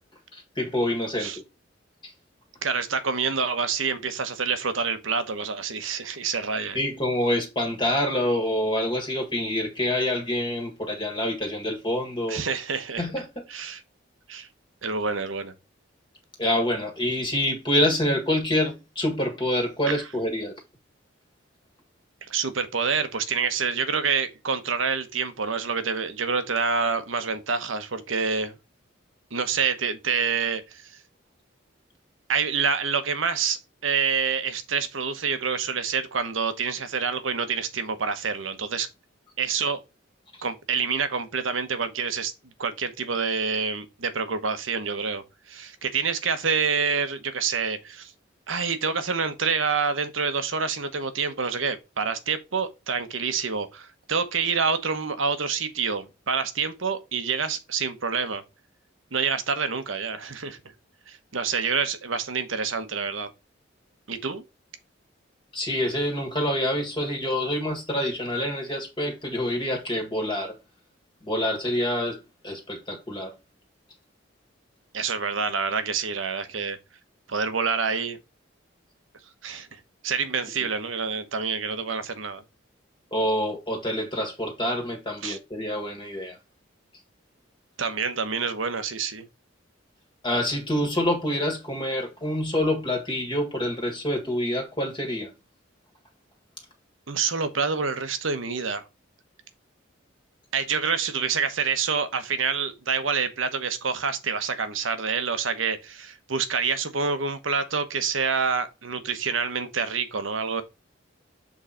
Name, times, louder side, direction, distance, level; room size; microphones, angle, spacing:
voice 1, 0.3-1.3 2.0-2.1 6.8-12.4 13.0-13.4 16.4-20.5 65.5-70.5 71.2-73.3 83.1-86.4 90.2-95.3, left 1 dB, 25° left, 1.6 m, -26 dB
voice 2, 2.6-6.8 12.3-13.1 13.5-13.8 14.3-14.5 14.8-15.5 19.9-20.0 22.3-28.5 29.3-30.9 32.3-38.9 39.4-39.8 40.4-42.3 42.6-48.1 48.5-58.4 59.1-60.6 61.1-63.3 64.1-64.4 74.9-76.8 77.3-78.2 79.4-82.4 85.2-85.4 87.8-89.3 97.1-98.8 100.5-110.6, right 5 dB, 90° right, 1.1 m, -27 dB
7.3 x 4.0 x 4.3 m
head